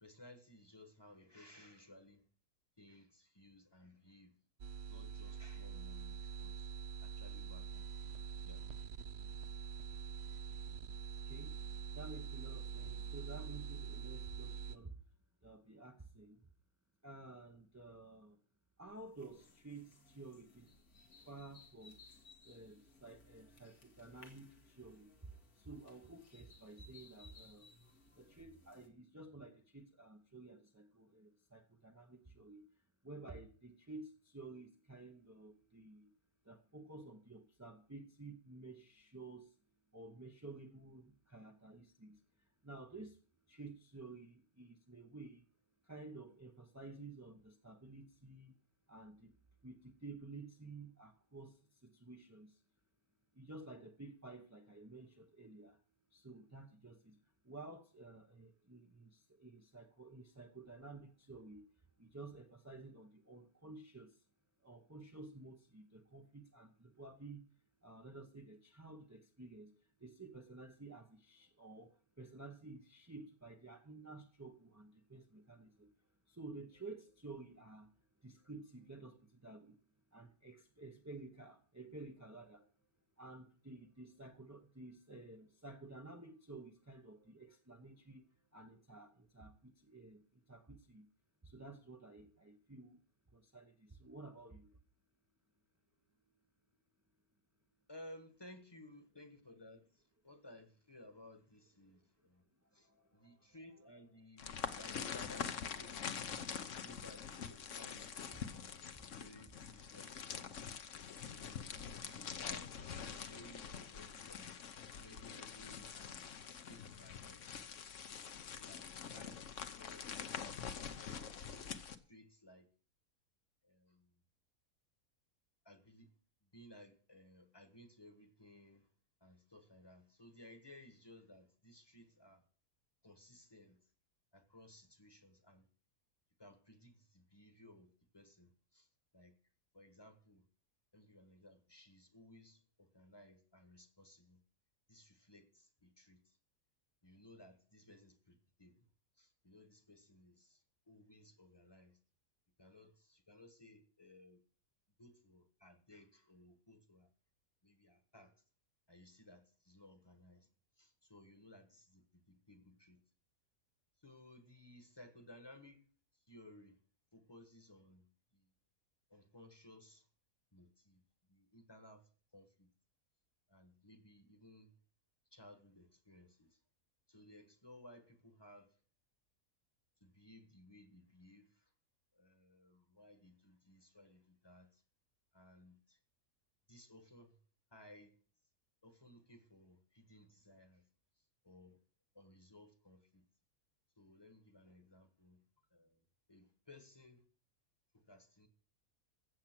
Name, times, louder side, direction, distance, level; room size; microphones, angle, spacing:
voice 1, 0.0-2.2 2.8-4.4 4.9-6.7 7.0-7.9 8.4-8.7 97.9-102.4 102.7-106.3 106.8-108.7 109.2-110.6 111.2-114.5 115.0-117.8 118.4-120.1 120.8-122.7 123.6-124.2 125.6-128.9 129.2-132.4 133.0-133.8 134.3-135.7 136.4-139.4 139.7-140.4 140.9-144.4 144.9-146.4 147.0-148.8 149.2-152.0 152.6-154.4 155.0-157.1 157.6-158.3 158.9-160.5 160.8-163.0 164.0-165.9 166.1-166.8 167.1-168.5 169.1-170.1 170.5-171.0 171.3-172.7 173.5-174.7 175.3-176.6 177.1-178.8 180.0-181.7 182.1-184.8 185.3-186.0 186.7-187.4 187.7-188.2 188.8-190.9 191.4-191.8 192.1-193.2 194.0-195.4 195.7-196.0 196.3-197.2 197.9-198.5, left 1 dB, 20° left, 1.3 m, -60 dB
sound 1, 4.6-14.8, right 7 dB, 55° right, 0.9 m, -45 dB
voice 2, 11.3-11.6 11.9-15.0 15.4-16.5 17.0-18.4 18.8-20.8 21.3-22.0 22.4-27.7 28.1-32.7 33.0-36.1 36.4-39.5 39.9-45.5 45.8-48.6 48.9-49.3 49.6-52.6 53.3-55.8 56.1-64.3 64.6-79.8 80.1-82.9 83.2-88.3 88.5-91.1 91.4-93.0 93.3-94.8 102.4-103.6 106.7-106.9 108.9-109.0, right 3 dB, 15° right, 0.7 m, -53 dB
sound 2, 18.9-28.9, left 3 dB, 80° left, 2.3 m, -63 dB
sound 3, 104.4-122.0, left 7 dB, 60° left, 1.2 m, -45 dB
15.5 x 7.4 x 6.1 m
omnidirectional pair, 1.5 m